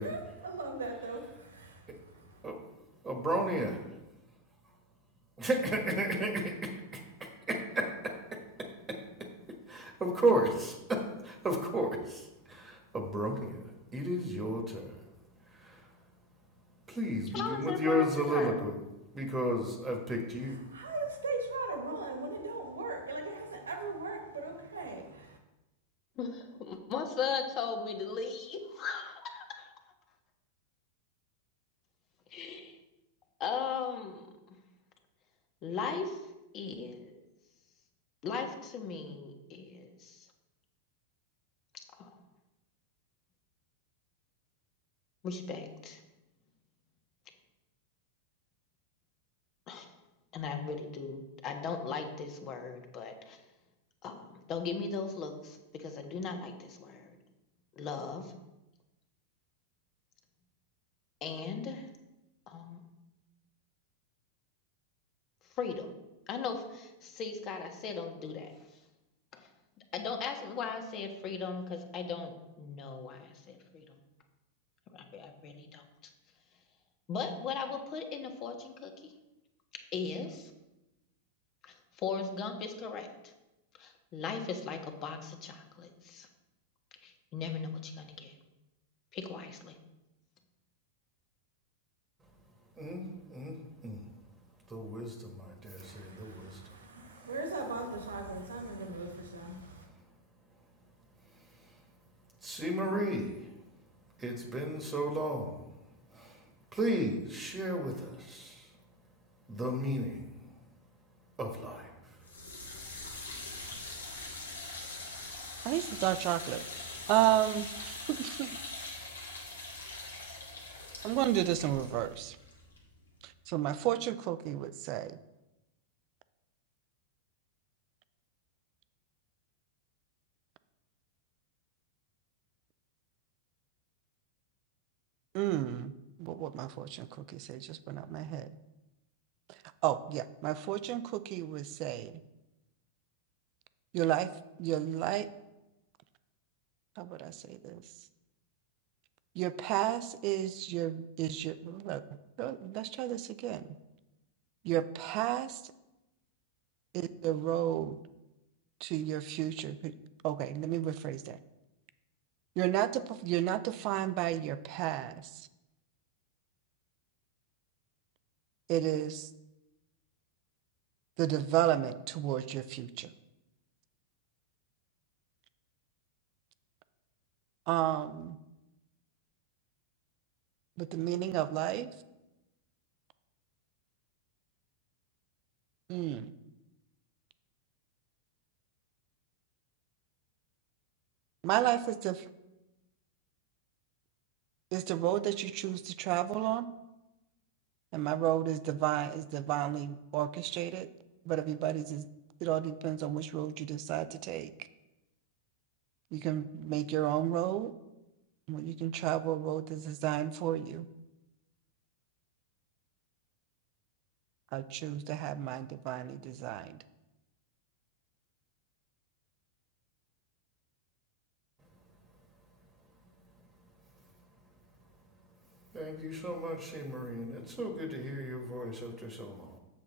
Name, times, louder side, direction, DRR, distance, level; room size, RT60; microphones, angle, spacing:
voice 1, 0.0-2.5 20.4-25.4 95.8-99.9, right 3 dB, 85° right, 4 dB, 1.5 m, -39 dB
voice 2, 3.0-3.7 5.4-6.3 7.7-8.2 8.9-9.3 9.6-15.1 15.5-16.0 16.9-18.8 19.1-20.6 92.8-94.1 94.7-96.6 97.1-97.3 101.4-101.8 102.4-103.5 104.2-105.8 106.1-106.5 106.7-108.8 109.5-110.5 111.4-112.2 225.7-229.5, right 1 dB, 20° right, 1 dB, 1.5 m, -34 dB
voice 3, 17.3-18.6 26.2-29.7 32.3-32.8 33.4-34.5 35.6-36.2 36.5-37.1 38.2-40.3 41.9-42.1 45.2-46.0 49.7-49.9 50.3-53.4 54.0-57.1 57.8-58.3 61.2-61.9 62.5-62.8 65.6-65.9 66.3-68.5 69.3-69.5 69.9-73.8 74.9-75.8 77.1-79.1 79.9-80.5 81.6-83.3 83.8-86.3 87.0-88.3 89.1-89.8, left 5 dB, 40° left, 5 dB, 1.4 m, -38 dB
cold water tap running water into sink, 112.2-123.3, left 2 dB, 90° left, 1.8 m, -43 dB
voice 4, 115.6-116.6 117.1-118.6 121.0-122.4 123.2-125.2 135.3-135.9 136.2-138.5 139.5-142.2 143.9-144.3 144.6-145.3 147.0-147.8 149.3-152.0 152.4-153.7 154.6-155.6 156.9-158.0 158.8-159.9 160.2-161.4 162.6-165.5 168.7-169.3 171.2-173.1 177.7-178.4 180.8-181.9 185.9-186.3 191.4-192.3 194.7-196.7 197.9-200.9 201.3-202.1 202.4-204.5 206.1-207.7 208.5-210.9 214.5-216.8, right 13 dB, 50° right, 15 dB, 0.5 m, -32 dB
7.2 x 6.9 x 4.1 m, 0.96 s
hypercardioid pair, 100°, 0 cm